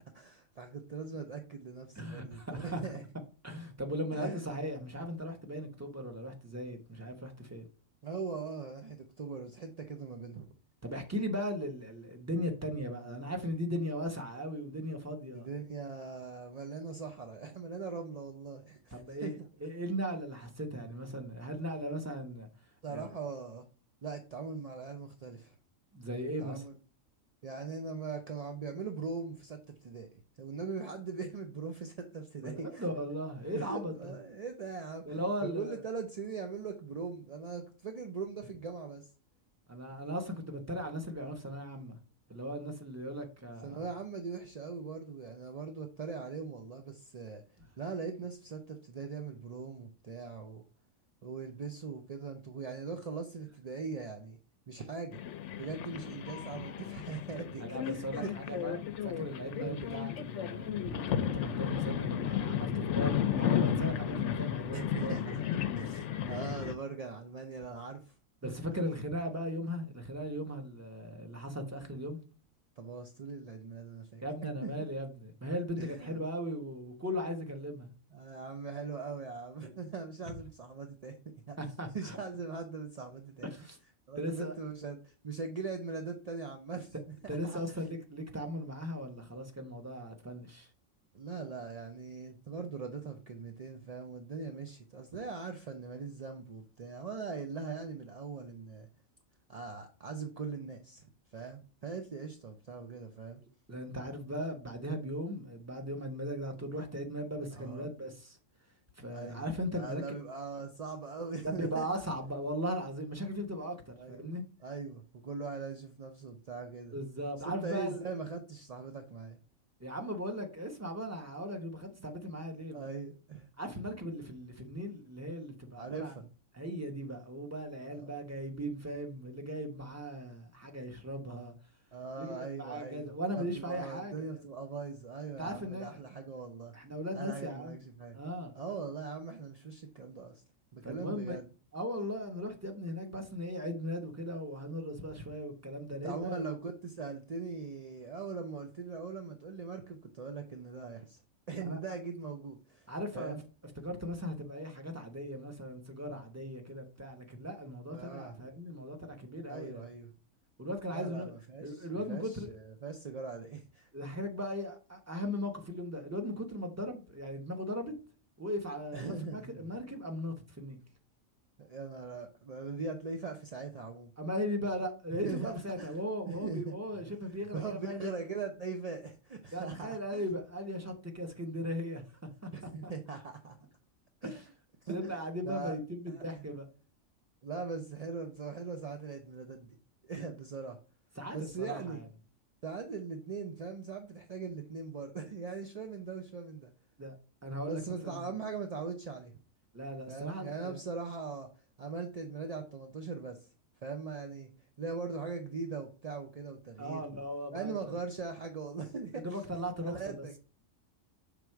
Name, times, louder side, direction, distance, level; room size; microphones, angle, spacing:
voice 1, 0.1-3.0 4.1-4.4 8.0-10.5 15.3-19.3 22.8-23.7 24.0-25.5 26.4-26.8 27.4-30.1 30.4-32.9 33.5-39.1 43.6-47.4 47.8-50.6 51.2-54.4 54.7-55.2 55.6-58.7 59.6-60.0 64.7-65.4 65.8-68.1 68.4-68.6 72.8-74.7 75.8-76.2 78.1-81.2 81.5-81.6 81.9-83.5 84.1-86.9 87.2-87.6 91.1-98.9 99.5-101.1 101.3-103.4 107.5-107.9 109.1-109.4 109.7-112.1 114.0-114.4 114.6-116.9 117.4-119.4 122.7-123.5 125.8-126.3 127.9-128.1 131.9-136.7 137.1-138.2 138.5-140.4 140.7-141.4 146.0-151.2 151.5-152.9 153.1-153.4 157.9-158.5 159.5-160.1 160.9-163.9 168.9-169.6 171.6-174.1 175.1-176.0 176.2-176.7 177.0-180.2 182.5-183.6 184.2-184.4 184.8-185.8 186.1-186.5 187.4-189.8 190.0-190.8 191.3-192.0 192.6-196.7 197.7-199.3 200.1-201.5 201.8-203.5 203.8-204.5 204.8-207.0 207.5-209.4 209.8-210.4, right 5 dB, 45° right, 0.5 m, -41 dB
voice 2, 1.9-2.8 3.4-7.6 10.8-15.5 18.9-22.5 22.9-23.1 25.9-26.6 32.4-34.1 35.1-35.8 39.7-42.0 42.3-43.8 57.6-65.4 68.4-72.2 74.2-77.9 81.6-82.2 83.5-83.8 84.2-84.5 87.3-90.7 103.7-108.4 109.0-110.0 111.4-114.4 116.9-118.0 119.8-122.9 123.6-126.1 126.5-131.5 132.2-134.4 135.4-136.0 136.7-137.8 138.1-138.5 140.8-141.4 141.7-146.5 151.6-151.8 152.9-153.4 153.8-159.8 160.6-161.3 161.6-162.5 163.9-167.9 168.4-170.8 174.2-178.1 179.5-182.0 182.4-182.5 182.8-182.9 184.2-184.4 184.9-186.7 191.2-192.0 197.0-197.2 197.4-198.3 199.7-200.8 206.8-207.9 209.2-210.2, equal, 15° right, 1.0 m, -38 dB
sound 1, 55.1-66.7, left 9 dB, 65° left, 0.8 m, -34 dB
6.1 x 3.6 x 4.5 m
omnidirectional pair, 1.4 m